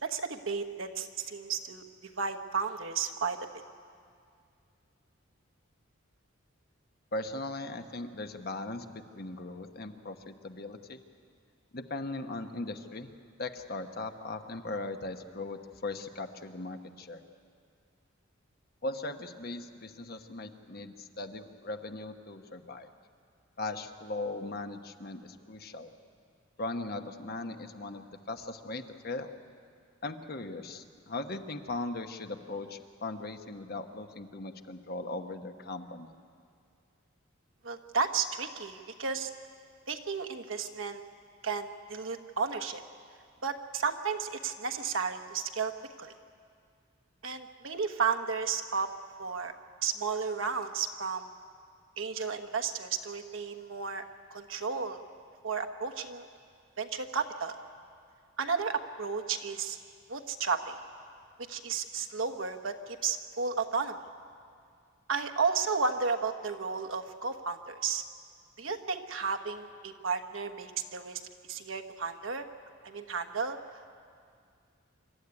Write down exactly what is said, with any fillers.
That's a debate that seems to divide founders quite a bit. Personally, I think there's a balance between growth and profitability. Depending on industry, tech startups often prioritize growth first to capture the market share, while service-based businesses might need steady revenue to survive. Cash flow management is crucial. Running out of money is one of the fastest ways to fail. I'm curious, how do you think founders should approach fundraising without losing too much control over their company? Well, that's tricky because taking investment can dilute ownership, but sometimes it's necessary to scale quickly. And many founders opt for smaller rounds from angel investors to retain more control for approaching venture capital. Another approach is bootstrapping, which is slower but gives full autonomy. I also wonder about the role of co founders. Do you think having a partner makes the risk easier to handle? I mean, handle?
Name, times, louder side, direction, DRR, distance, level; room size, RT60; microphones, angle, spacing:
voice 1, 0.0-1.8 2.2-3.4 37.6-39.3 39.9-41.0 41.4-42.8 43.4-45.7 46.0-46.1 47.2-48.9 49.2-49.5 49.8-51.2 52.0-54.0 54.3-55.0 55.4-56.2 56.8-57.6 58.4-59.8 60.1-60.7 61.4-64.0 65.1-68.0 68.6-72.5 72.8-73.6, right 5 dB, 75° right, 7 dB, 1.2 m, -33 dB
voice 2, 7.1-11.0 11.7-13.1 13.4-17.2 18.8-22.9 23.6-25.9 26.6-29.3 30.0-36.1, left 2 dB, 50° left, 7 dB, 1.1 m, -39 dB
26.0 x 13.5 x 9.7 m, 2.2 s
head